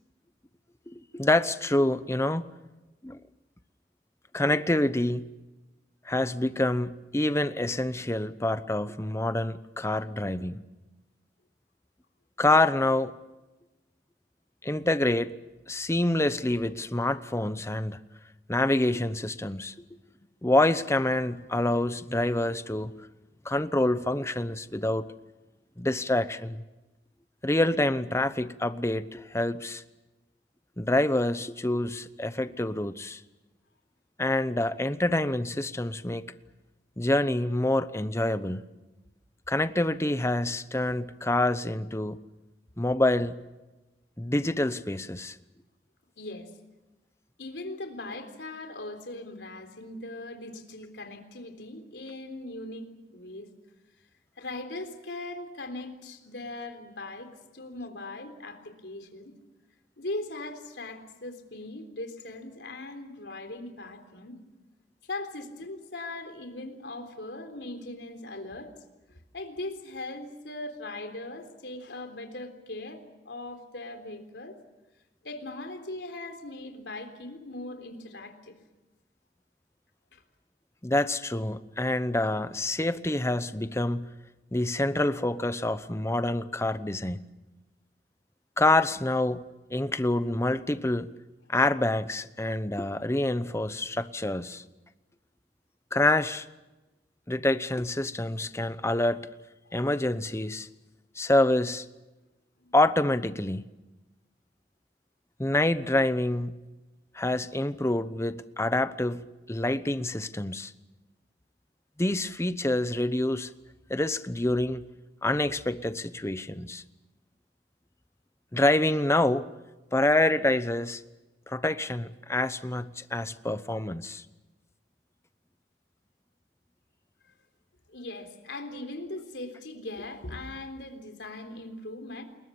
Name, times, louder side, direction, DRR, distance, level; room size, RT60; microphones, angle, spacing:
voice 1, 0.9-2.5 3.0-3.2 4.3-5.3 6.0-10.6 12.4-13.1 14.6-15.3 15.7-18.0 18.5-19.7 20.4-22.9 23.4-25.0 25.8-26.6 27.4-29.8 30.8-33.2 34.2-36.3 37.0-38.6 39.5-42.2 42.8-43.4 44.2-45.4 80.8-84.1 84.5-87.2 88.6-89.4 89.7-91.1 91.5-94.6 95.9-96.5 97.3-99.3 99.7-100.7 101.1-101.9 102.7-103.6 105.4-106.6 107.1-109.2 109.5-110.7 112.0-113.5 113.9-114.9 115.2-116.8 118.5-119.4 119.9-121.0 121.5-124.2, left 1 dB, 15° left, 13 dB, 0.9 m, -27 dB
voice 2, 46.2-46.5 47.4-53.5 54.4-59.3 60.0-64.4 65.0-68.7 69.1-74.6 75.2-78.6 80.1-80.2 99.7-99.8 102.6-102.8 127.9-132.2, left 2 dB, 80° left, 6 dB, 3.7 m, -40 dB
29.0 x 21.5 x 7.1 m, 1.1 s
head